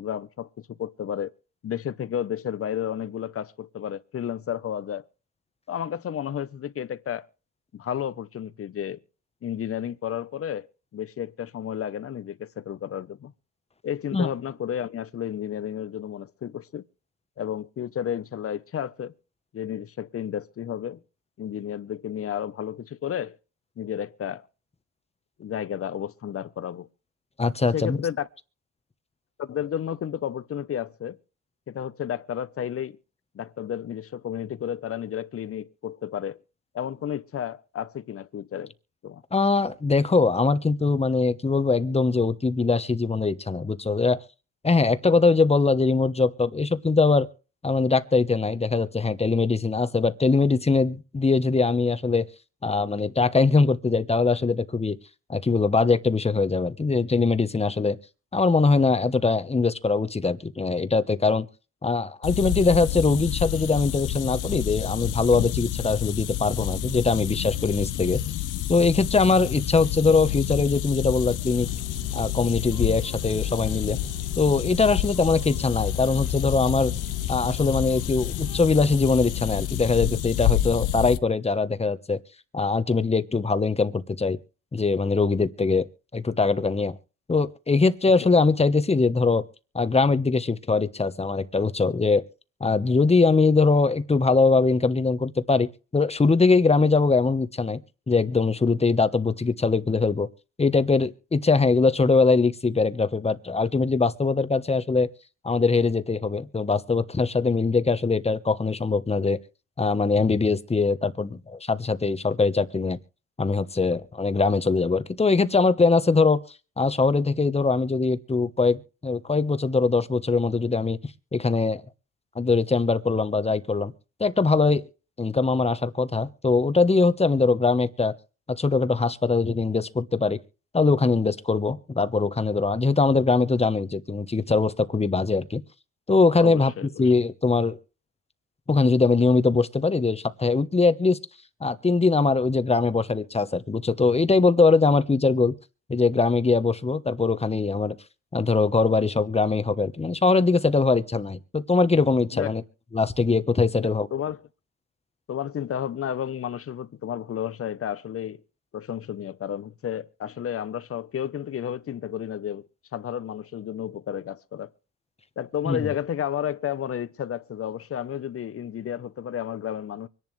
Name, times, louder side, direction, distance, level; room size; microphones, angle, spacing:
voice 1, 0.0-1.3 1.6-5.0 5.7-7.3 7.7-9.0 9.4-10.7 10.9-13.3 13.8-16.8 17.4-19.1 19.5-21.0 21.4-23.4 23.8-24.4 25.4-26.9 27.7-28.3 29.4-31.2 31.7-33.0 33.3-36.4 36.7-38.7 39.0-39.2 88.2-88.3 136.4-137.1 152.3-152.5 153.8-154.4 155.3-158.4 158.7-162.6 162.9-164.7 165.4-170.1, left 9 dB, 50° left, 0.9 m, -32 dB
voice 2, 27.4-28.0 39.3-44.2 44.6-47.3 47.6-52.3 52.6-55.0 55.3-58.0 58.3-61.5 61.8-68.2 68.7-71.7 72.1-74.0 74.4-76.9 77.3-82.2 82.5-84.4 84.7-85.9 86.1-86.9 87.3-89.4 89.7-92.2 92.6-97.8 98.1-100.3 100.6-105.1 105.4-109.4 109.8-113.0 113.4-116.4 116.8-121.0 121.3-121.8 122.3-123.9 124.2-124.8 125.2-128.1 128.6-130.4 130.7-135.6 136.1-136.7 137.0-137.8 138.7-141.2 141.6-145.5 145.9-147.9 148.3-152.6 152.9-154.1 165.6-165.9, left 4 dB, 20° left, 1.1 m, -22 dB
sound 1, 62.2-81.2, left 12 dB, 85° left, 0.9 m, -29 dB
sound 2, 71.4-79.5, right 4 dB, 65° right, 6.8 m, -45 dB
24.5 x 11.0 x 3.3 m
cardioid pair, 90°, 30 cm